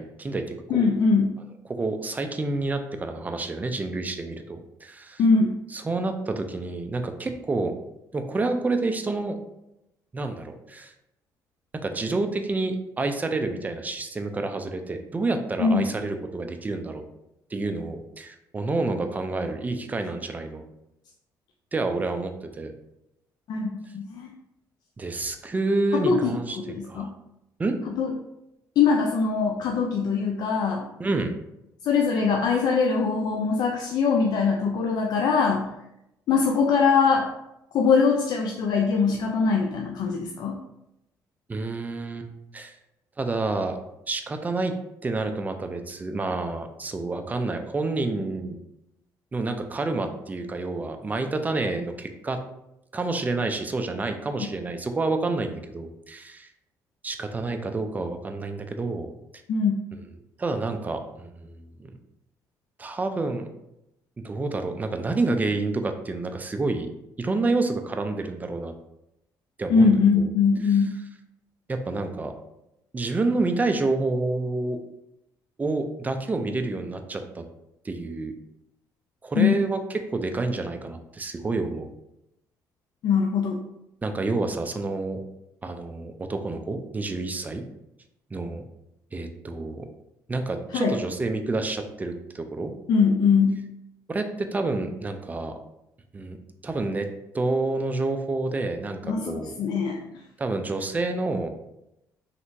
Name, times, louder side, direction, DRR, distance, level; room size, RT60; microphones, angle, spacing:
voice 1, 0.0-0.8 1.7-5.2 5.7-7.7 8.1-9.4 10.1-10.9 11.7-17.0 17.5-20.6 21.7-22.7 25.0-26.6 26.8-27.1 27.6-27.8 31.0-31.3 41.5-42.3 42.5-42.8 43.2-43.8 44.1-44.7 45.0-48.6 49.3-52.4 52.9-56.5 57.0-59.1 59.9-60.0 60.4-61.9 62.8-63.5 64.2-66.9 67.2-68.7 69.6-70.3 70.6-70.8 71.7-72.3 72.9-74.8 75.6-77.4 77.8-78.3 79.2-81.9 84.0-85.2 85.6-87.6 88.3-88.6 89.1-89.9 90.3-92.7 94.1-95.6 96.1-96.4 96.6-97.1 97.3-99.6 100.4-101.5, right 3 dB, 20° right, 6 dB, 0.4 m, -28 dB
voice 2, 0.7-1.4 5.2-5.6 15.6-15.9 23.5-24.3 25.9-27.1 28.0-28.1 28.8-30.9 31.8-35.7 36.3-37.3 37.7-40.6 59.5-59.8 69.7-71.0 79.4-79.5 83.0-83.6 90.7-91.0 92.9-93.6 99.0-100.0, left 5 dB, 60° left, 1 dB, 0.4 m, -22 dB
3.3 x 2.8 x 2.7 m, 0.85 s
cardioid pair, 95°, 8 cm